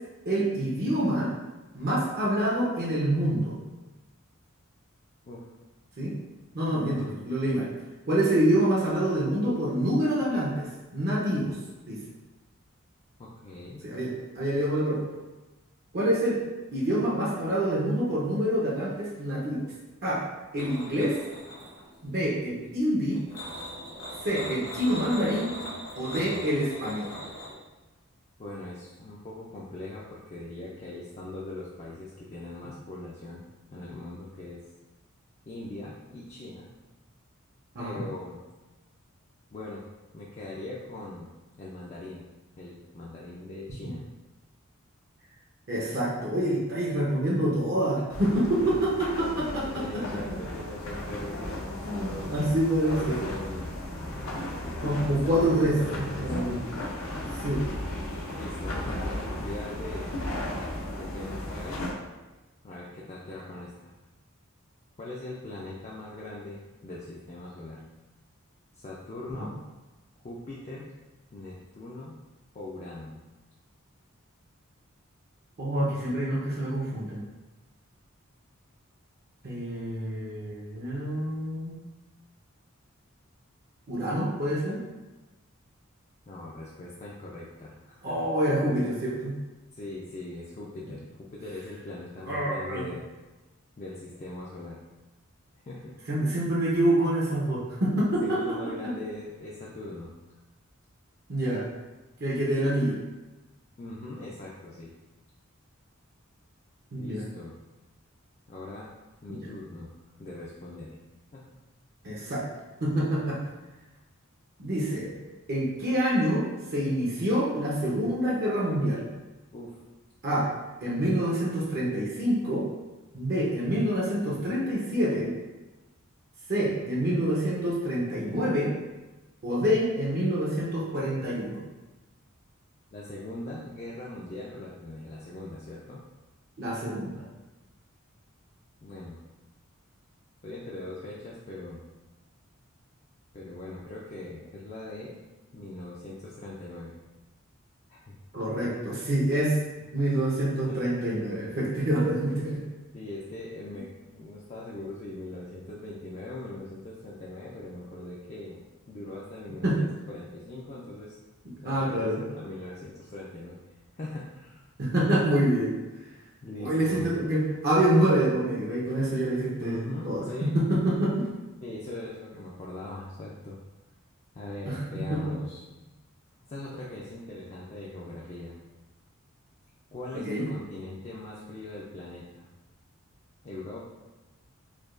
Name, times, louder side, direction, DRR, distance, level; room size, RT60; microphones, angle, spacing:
voice 1, 0.3-1.3 1.7-3.6 6.0-6.1 6.5-7.7 8.1-11.6 11.9-12.0 13.8-15.0 15.9-16.4 16.7-19.7 20.0-20.2 20.5-21.2 22.0-23.2 24.2-25.5 26.0-27.1 37.7-38.0 45.7-49.6 49.9-50.2 51.8-53.2 54.8-56.6 57.1-57.6 69.3-69.5 75.6-77.2 79.4-81.8 83.9-84.8 88.0-89.4 92.3-92.8 96.1-98.6 101.3-101.6 102.2-103.0 106.9-107.3 109.3-109.4 112.0-112.4 112.8-113.4 114.6-115.1 115.5-116.4 116.7-119.1 120.2-120.5 120.8-122.6 123.1-125.3 126.5-128.7 129.4-131.6 136.6-137.2 148.3-149.5 149.9-152.6 159.6-159.8 161.6-162.2 164.8-165.7 166.6-171.3 174.7-175.4 180.1-180.5, right 1 dB, 50° right, -5 dB, 0.7 m, -26 dB
voice 2, 6.7-7.2 13.2-13.8 28.4-33.4 33.7-34.6 35.5-36.7 37.8-38.4 39.5-39.8 40.1-41.3 41.6-42.2 42.6-44.0 48.0-48.1 48.6-48.7 49.6-52.3 52.8-53.7 54.1-54.5 54.7-56.7 58.4-60.2 60.9-61.9 62.6-63.9 65.0-67.8 68.8-69.5 70.2-70.9 71.3-72.2 72.5-73.1 86.3-88.3 89.7-93.1 93.8-94.8 95.7-96.2 98.2-100.4 103.8-104.9 106.9-107.5 108.5-108.9 109.2-109.9 110.2-110.9 111.3-111.4 119.5-119.7 132.9-136.0 138.8-139.2 140.4-141.8 143.3-145.2 145.5-147.0 147.9-148.2 150.7-150.8 152.9-158.6 158.9-161.2 161.6-163.6 164.0-164.7 166.4-167.1 169.6-170.6 171.6-173.6 174.3-175.6 176.5-178.6 179.9-182.5 183.4-183.8, left 2 dB, 30° left, -5 dB, 0.4 m, -41 dB
Afri cola turning wood floor, 20.6-22.0 23.1-27.5, equal, 60° left, 0.9 m, -40 dB
sound 1, 48.1-61.9, left 1 dB, 85° left, 0.6 m, -35 dB
4.8 x 2.2 x 2.4 m, 1.1 s
head